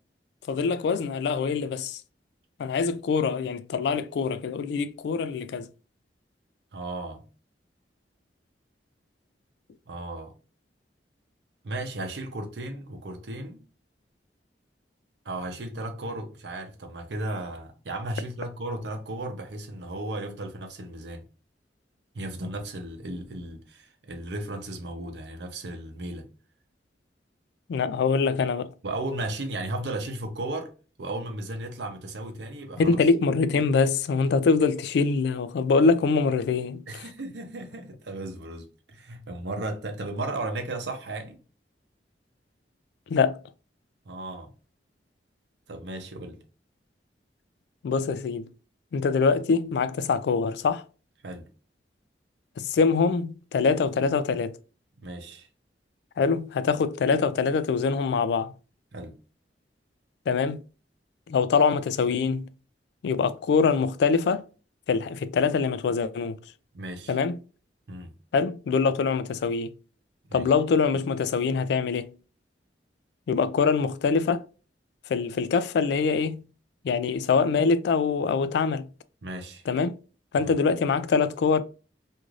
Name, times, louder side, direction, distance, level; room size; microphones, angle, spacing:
voice 1, 0.5-2.0 2.6-5.7 27.7-28.7 32.8-37.0 43.1-43.4 47.8-48.5 48.9-50.8 52.6-54.6 56.2-58.5 60.3-60.6 61.3-62.5 63.0-64.5 64.9-66.4 67.1-67.4 68.3-69.7 70.3-72.2 73.3-74.4 75.1-76.5 76.8-78.9 79.7-80.0 80.3-81.6, left 5 dB, 70° left, 0.3 m, -24 dB
voice 2, 6.7-7.3 9.9-10.3 11.6-13.6 15.2-21.2 22.1-26.3 28.8-30.7 31.0-33.0 36.9-41.4 44.0-44.5 45.7-46.4 51.2-51.5 55.0-55.5 58.9-59.2 66.7-67.2 67.9-68.1 70.3-70.5 79.2-79.7 80.4-80.5, right 2 dB, 75° right, 0.7 m, -35 dB
2.6 x 2.4 x 3.1 m
head